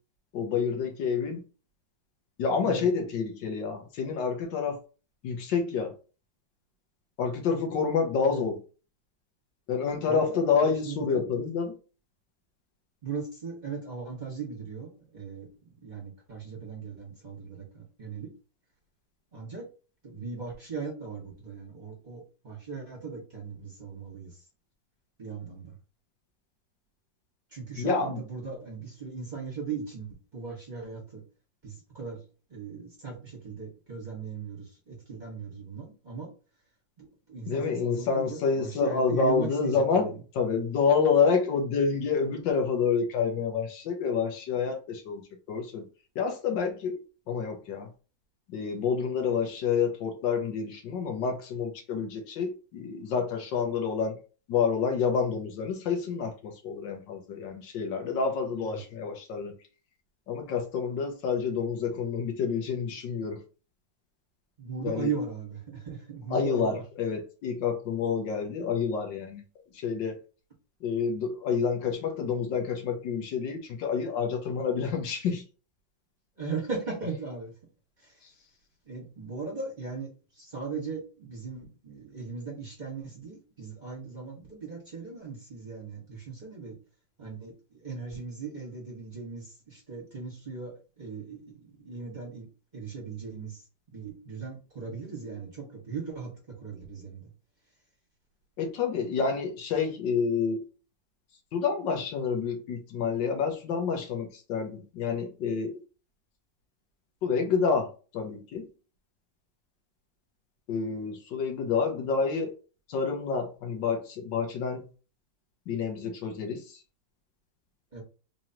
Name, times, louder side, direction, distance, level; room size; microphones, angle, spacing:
voice 1, 0.3-1.4 2.4-4.8 5.2-5.9 7.2-8.6 9.7-11.8 27.8-28.2 37.5-45.2 45.5-45.9 46.1-47.0 47.3-47.9 48.5-54.2 54.5-59.5 60.3-63.4 64.8-65.1 66.3-69.4 69.7-70.2 70.8-75.4 98.6-100.7 101.5-105.8 107.2-108.7 110.7-112.5 112.9-114.8 115.7-116.8, left 5 dB, 80° left, 1.6 m, -28 dB
voice 2, 10.1-11.2 13.0-15.5 15.8-18.3 19.3-19.7 20.0-24.4 25.2-25.7 27.5-31.2 31.6-32.2 32.5-36.3 37.0-40.2 58.5-58.8 64.6-66.8 76.4-77.5 78.0-78.2 78.8-86.8 87.2-92.5 92.7-93.6 93.9-97.3 117.9-118.0, right 5 dB, 25° right, 1.4 m, -38 dB
3.9 x 3.1 x 2.8 m
omnidirectional pair, 2.0 m